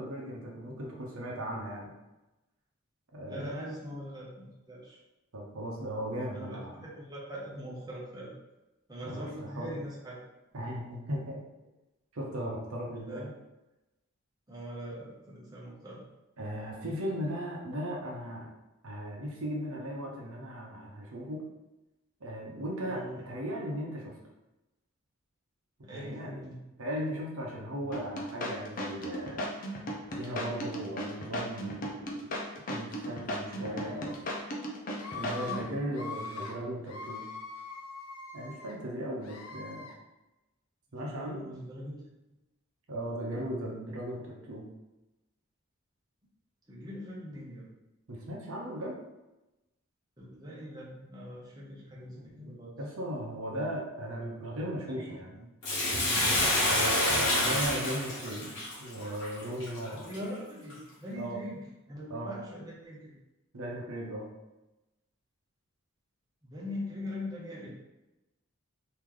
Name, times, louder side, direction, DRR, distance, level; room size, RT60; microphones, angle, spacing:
voice 1, 0.0-1.9 3.1-3.5 5.3-6.8 9.0-9.7 10.5-11.4 12.1-13.3 16.4-18.5 18.8-21.4 22.2-24.1 25.9-26.4 26.8-29.4 30.1-32.3 32.7-34.3 35.1-37.2 38.3-39.9 40.9-41.4 42.9-44.6 48.1-48.9 52.2-55.3 56.7-60.0 61.2-61.4 62.1-62.3 63.5-64.2, equal, 75° right, -2 dB, 0.8 m, -37 dB
voice 2, 3.3-5.0 6.3-8.3 8.9-10.2 13.1-13.2 14.5-16.0 22.8-23.2 25.8-26.6 41.0-42.0 46.7-47.7 50.2-52.7 54.9-55.5 60.0-63.2 66.4-67.7, equal, 20° right, -6 dB, 0.8 m, -42 dB
Remix Congas, 27.9-35.7, equal, 40° left, 0.5 m, -36 dB
Screaming, 33.8-34.4 34.9-35.6 35.9-36.5 36.9-38.7 39.2-39.9, left 4 dB, 85° left, 0.7 m, -42 dB
Bathtub (filling or washing), 55.6-60.2 60.7-60.8, left 1 dB, 55° left, 1.3 m, -28 dB
3.1 x 2.8 x 3.8 m, 1.0 s
head